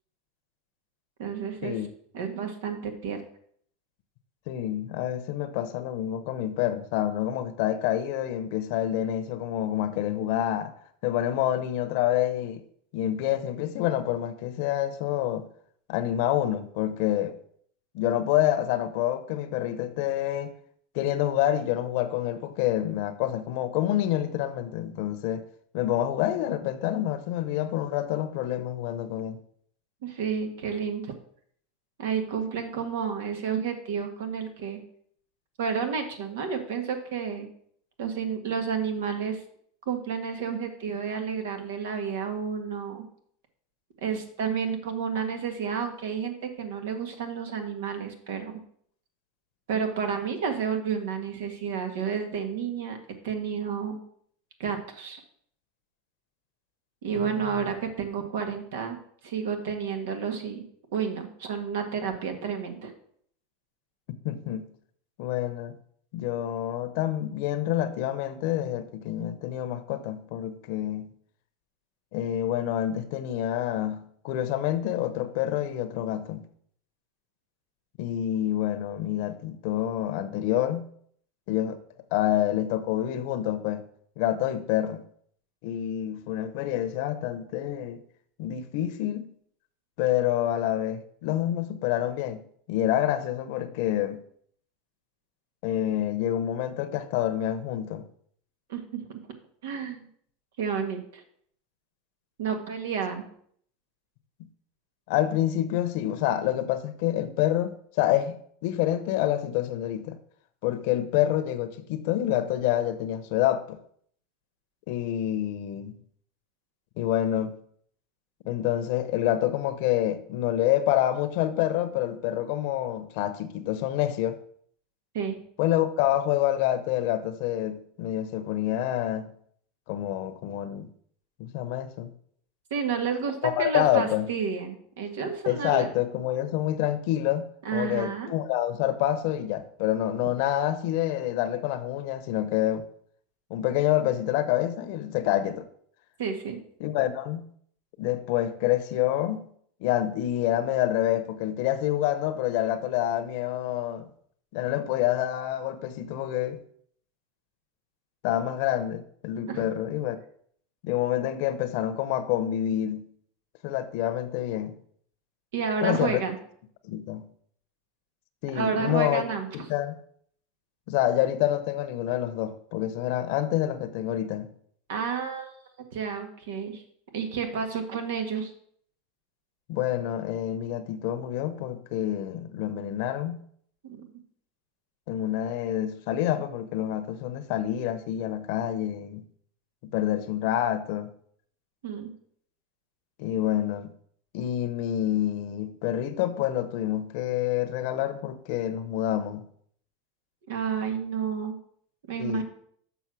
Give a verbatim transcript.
Entonces es, Sí, es bastante tierno. sí, a veces me pasa lo mismo con mi perro, o sea, uno como que está decaído y empieza el de necio como, como a querer jugar, se pone en modo niño otra vez y, y empieza, empieza y bueno, por más que sea eso, anima a uno, porque yo no puedo, o sea, no puedo que mi perrito esté queriendo jugar y yo no jugar con él porque me da cosas, como, como un niño literalmente, entonces me pongo a jugar y de repente a lo mejor se me olvida por un rato los problemas jugando con él. Sí, qué lindo. Ahí cumplen como ese objetivo con el que fueron hechos, ¿no? Yo pienso que los, in- los animales cumplen ese objetivo de alegrarle la vida a uno. Es también como una necesidad, aunque hay gente que no le gustan los animales, pero, pero para mí ya se volvió una necesidad. Yo desde niña he tenido gatos y bueno, ahora que tengo cuarenta sigo teniéndolos y, uy, no, son una terapia tremenda. Bueno, yo también relativamente desde pequeño he tenido mascotas porque, eh, bueno, antes tenía curiosamente otro perro y otro gato. Y bueno, mi gatito anterior, ellos ah, les tocó vivir juntos, pues, gato y perro. Y fue una experiencia bastante difícil, pero a la vez los dos lo superaron bien. Y era gracioso porque eh, llegó un momento que hasta dormían juntos. Qué bonito. No peleaban. Al principio sí, o sea, lo que pasa es que el perro, o sea, es diferente a la situación de ahorita, porque el perro llegó chiquito y el gato ya, ya tenía su edad, pues. Y, y bueno, entonces el gato como que no le paraba mucho al perro, pero el perro como, o sea, chiquitos son necios, Sí. pues le buscaba juego al gato y el gato se medio se ponía como, como, ¿cómo se llama eso? Sí, no les gusta Como que los marcado, pues. fastidien. Ellos no le... Exacto, como ellos son muy tranquilos, como que Ajá. pum, le da un zarpazo y ya. Pero no, no nada así de, de darle con las uñas, sino que un pequeño golpecito en la cabeza y él se queda quieto. Sí, sí. Y bueno, después creció y, an- y era medio al revés, porque él quería seguir jugando, pero ya el gato le daba miedo, ya no le podía dar golpecitos porque estaba más grande el perro. Y bueno, llegó un momento en que empezaron como a convivir relativamente bien. Y ahora Pero siempre... juegan. Sí, Ahora no, ya juegan ambos. ahorita, o sea, ya ahorita no tengo ninguno de los dos, porque esos eran antes de los que tengo ahorita. Ah, ya, ok. ¿Y qué pasó con ellos? Bueno, eh, mi gatito murió porque lo envenenaron Mm, en una de, de sus salidas, pues, porque los gatos son de salir así a la calle, y perderse un rato, mm. y bueno, y mi perrito, pues lo tuvimos que regalar porque nos mudamos. Ay, no. Me Y imagino.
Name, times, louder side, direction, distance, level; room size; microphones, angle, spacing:
voice 1, 1.2-1.8 2.1-3.2 30.0-31.1 32.0-34.8 35.6-37.5 38.0-39.4 39.9-43.0 44.0-48.6 49.7-53.0 53.2-54.0 54.6-55.2 57.0-59.0 59.2-60.6 60.9-62.9 98.7-99.2 99.6-100.1 100.6-101.2 102.4-103.2 125.1-125.4 132.7-135.9 137.6-138.3 146.2-146.6 159.5-159.7 165.5-166.4 168.5-169.5 174.9-175.5 175.9-176.8 177.1-178.5 183.8-184.0 191.8-192.1 200.5-201.6 202.1-202.4, right 6 dB, 85° right, 1.7 m, -30 dB
voice 2, 4.5-10.7 11.0-12.6 12.9-15.5 15.9-17.4 17.9-20.5 20.9-25.5 25.7-29.4 57.2-57.6 64.2-64.7 65.2-65.8 66.1-71.1 72.1-76.4 78.0-80.9 81.5-81.8 82.1-83.9 84.2-85.0 85.6-88.0 88.4-89.3 90.0-94.2 95.6-98.1 105.1-108.3 108.6-110.2 110.6-113.8 114.9-116.0 117.0-117.6 118.4-124.4 125.6-129.3 129.9-130.9 131.4-132.1 133.4-134.3 135.5-137.5 137.7-142.9 143.5-145.7 146.8-147.5 148.0-149.5 149.8-154.1 154.5-156.6 158.2-160.2 160.8-163.1 163.6-164.8 165.8-166.2 166.8-167.3 168.4-169.3 169.5-170.0 170.9-174.5 179.7-183.4 185.1-189.3 189.8-191.1 193.2-193.9 194.3-199.5 202.2-202.4, left 12 dB, 65° left, 0.9 m, -27 dB
7.0 x 5.7 x 6.1 m
supercardioid pair, 120°, 0 cm